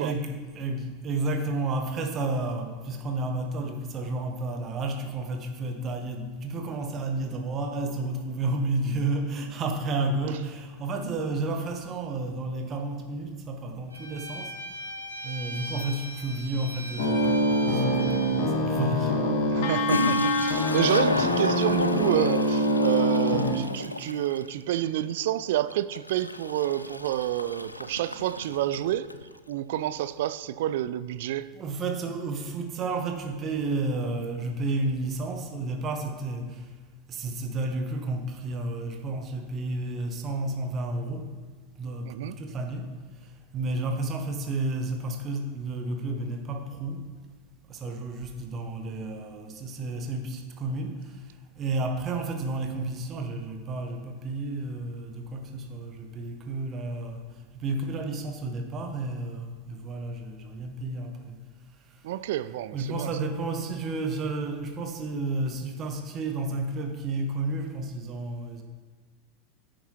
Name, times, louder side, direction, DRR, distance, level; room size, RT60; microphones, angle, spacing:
voice 1, 0.0-14.5 15.2-19.1 19.5-19.8 21.1-21.6 31.5-36.6 37.1-41.3 41.8-42.9 43.5-47.0 47.7-51.1 51.6-57.2 57.5-61.4 62.7-68.6, right 2 dB, 35° right, 4 dB, 1.1 m, -31 dB
Bowed string instrument, 13.9-18.5, right 1 dB, 85° right, 2.0 m, -39 dB
Industrial sound efect, 17.0-23.5, equal, 60° left, 1.3 m, -25 dB
voice 2, 19.5-29.1 29.5-31.5 42.1-42.3 62.0-63.1, right 13 dB, 60° right, 15 dB, 0.3 m, -29 dB
Toilet flush, 19.9-29.3, left 1 dB, 85° left, 0.3 m, -32 dB
10.0 x 9.0 x 3.0 m, 1.4 s
figure-of-eight pair, 80°, 0 cm